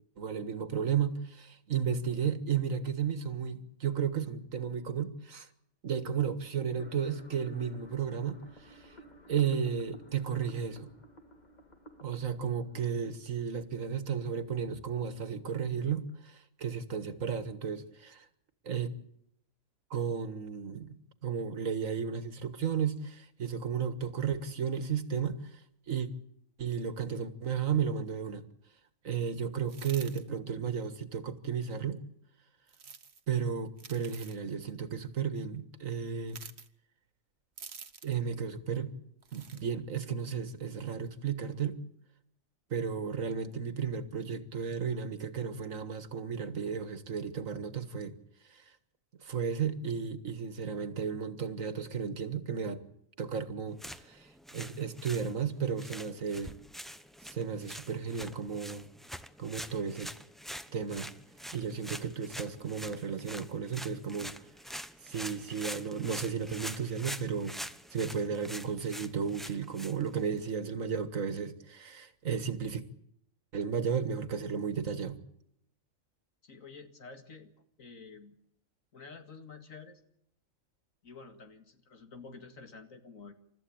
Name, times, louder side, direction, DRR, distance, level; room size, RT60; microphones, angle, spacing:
voice 1, 0.2-5.5 5.8-8.8 9.3-10.9 12.0-18.3 18.6-18.9 19.9-21.0 21.2-25.4 25.9-26.1 26.6-28.4 29.0-32.0 33.3-36.4 38.0-38.9 39.3-41.8 42.7-48.2 48.5-48.6 49.2-52.8 53.2-56.6 57.3-58.9 59.4-60.1 60.7-61.1 61.5-64.4 65.0-67.6 67.9-72.8 73.5-75.2, right 7 dB, 75° right, 12 dB, 2.0 m, -33 dB
sound 1, 6.8-13.8, right 1 dB, 30° left, 2.4 m, -54 dB
sound 2, 29.6-30.2 32.7-33.2 33.8-34.4 36.3-36.7 37.6-38.2 39.2-39.6, right 6 dB, 50° right, 1.5 m, -48 dB
sound 3, 53.7-70.5, equal, ahead, 0.8 m, -45 dB
voice 2, 76.4-77.5 77.8-78.4 78.9-80.0 81.0-83.4, left 4 dB, 75° left, 7 dB, 2.5 m, -49 dB
29.0 x 14.0 x 8.7 m, 0.74 s
omnidirectional pair, 1.4 m